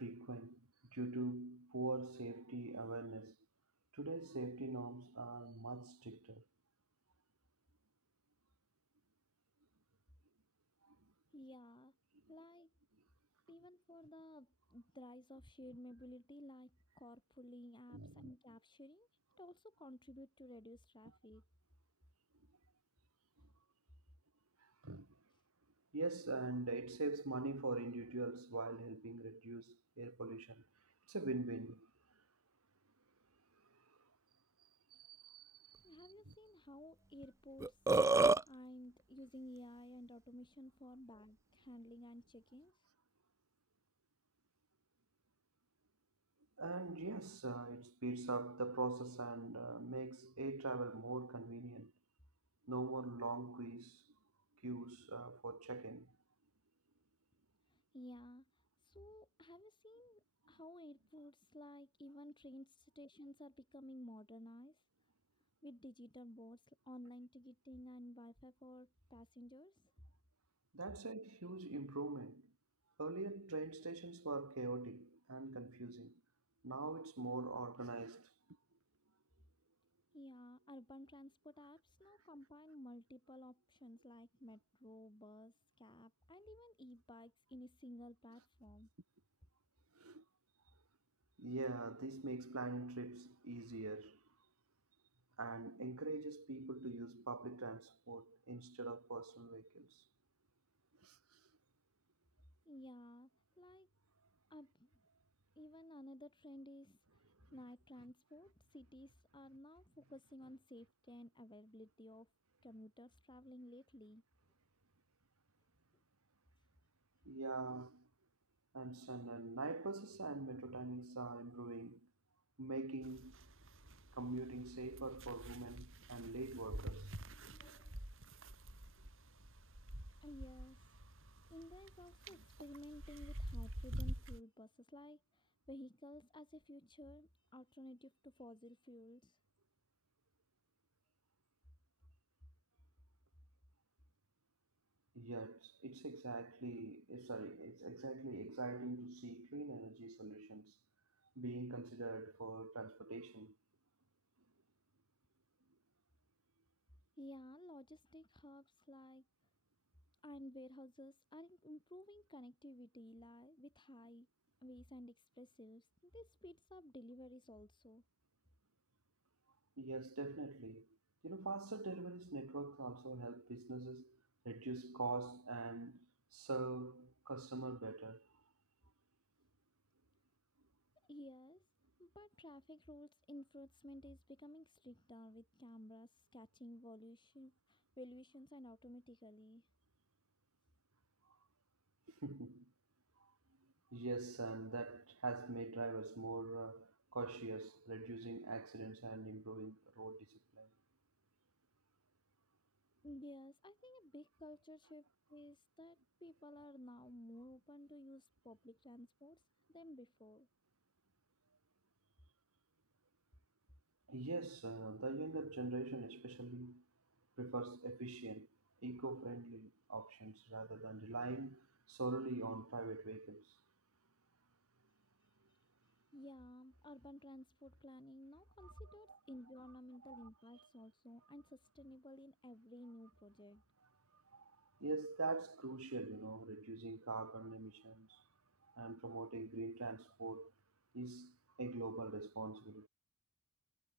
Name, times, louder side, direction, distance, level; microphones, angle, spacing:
voice 1, 0.0-3.4 3.9-6.4 10.8-11.0 17.9-18.3 24.8-25.2 25.9-30.7 31.1-31.9 33.7-33.8 34.9-35.8 36.3-36.4 46.6-51.9 52.6-54.0 54.6-56.1 70.7-72.5 73.0-76.2 76.6-78.3 89.9-90.2 91.4-94.2 95.4-100.0 101.0-101.2 117.2-118.1 118.7-122.1 122.6-123.4 124.1-127.2 145.1-150.7 151.4-153.6 169.8-170.9 171.2-174.2 174.4-176.1 176.3-178.3 192.2-192.6 193.2-193.3 193.9-200.7 214.1-216.8 217.4-218.5 218.8-223.5 228.6-228.7 229.1-229.2 230.0-230.2 234.3-234.5 234.8-238.2 238.7-240.5 240.9-242.9, right 3 dB, 85° right, 2.5 m, -44 dB
voice 2, 11.3-12.0 12.3-12.7 13.5-19.1 19.4-21.4 25.3-25.4 35.8-42.9 57.7-64.8 65.6-69.9 80.1-88.9 102.7-103.3 103.6-103.9 104.5-104.9 105.6-107.2 107.5-112.3 112.6-114.2 127.3-128.4 130.2-130.9 131.5-139.4 157.2-159.2 160.2-164.3 164.6-168.0 181.1-181.7 182.0-189.7 203.0-209.4 209.7-210.5 225.5-233.6, left 1 dB, 20° left, 5.7 m, -55 dB
Burping eructation, 37.2-37.3 37.6-38.4, right 3 dB, 15° right, 0.3 m, -28 dB
sound 1, 123.0-134.4, right 1 dB, 60° right, 6.6 m, -49 dB
head